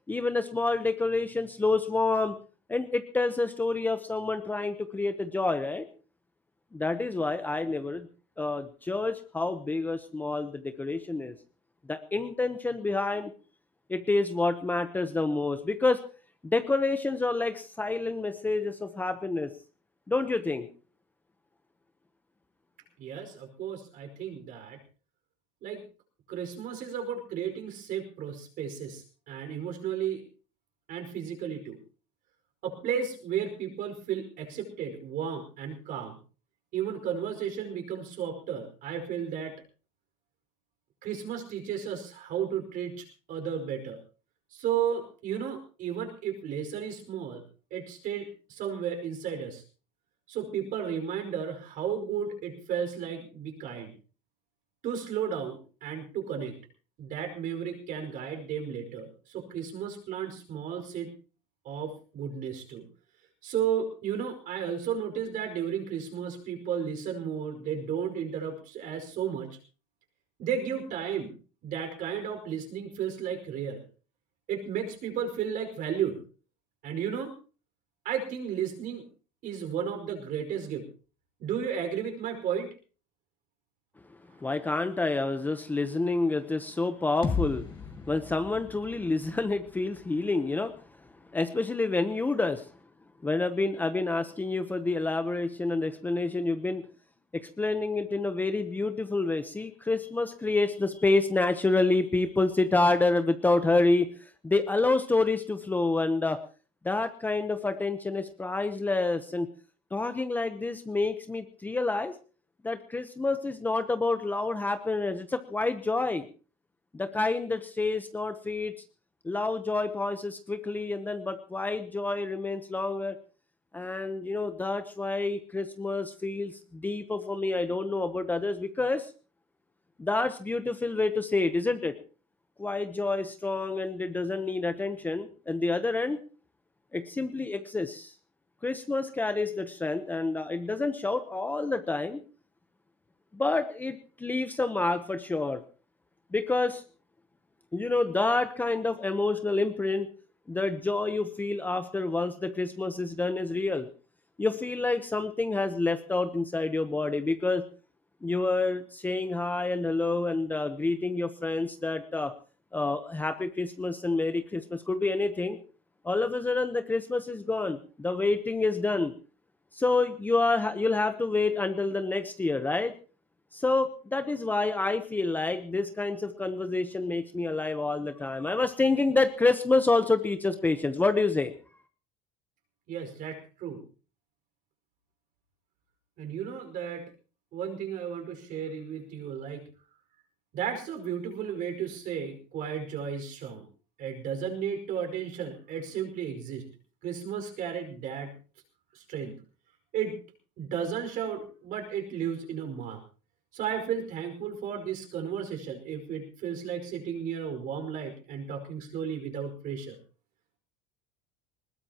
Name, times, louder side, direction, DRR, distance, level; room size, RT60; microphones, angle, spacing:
voice 1, 0.1-2.3 2.7-5.9 6.7-8.1 8.4-11.3 11.9-13.3 13.9-16.0 16.4-19.5 20.1-20.7 84.4-87.7 88.1-90.7 91.3-92.7 93.2-96.9 97.3-106.4 106.8-109.5 109.9-112.1 112.6-116.2 116.9-118.7 119.2-123.2 123.7-129.1 130.0-131.9 132.6-136.2 136.9-138.1 138.6-142.2 143.3-145.6 146.3-146.8 147.7-150.1 150.5-153.9 154.4-157.6 158.2-162.3 162.7-165.6 166.0-169.1 169.7-172.9 173.5-181.5, left 3 dB, 10° left, 8 dB, 0.9 m, -28 dB
voice 2, 23.0-24.8 25.6-25.8 26.3-30.2 30.9-31.8 32.6-36.2 36.7-39.6 41.0-44.0 44.5-47.4 47.7-49.6 50.3-53.9 54.8-56.5 57.0-61.1 61.7-62.9 63.4-69.6 70.4-71.4 71.6-73.8 74.5-76.2 76.8-77.3 78.1-79.1 79.4-80.9 81.4-82.7 182.9-183.8 186.2-187.1 187.5-189.7 190.5-193.6 194.0-196.7 197.0-198.4 198.9-199.3 199.9-200.1 200.6-203.0 203.5-210.0, right 8 dB, 45° right, 5 dB, 5.2 m, -33 dB
sound 1, 87.2-91.1, left 5 dB, 25° left, 2.2 m, -37 dB
20.5 x 20.5 x 3.0 m, 0.37 s
cardioid pair, 160°, 19 cm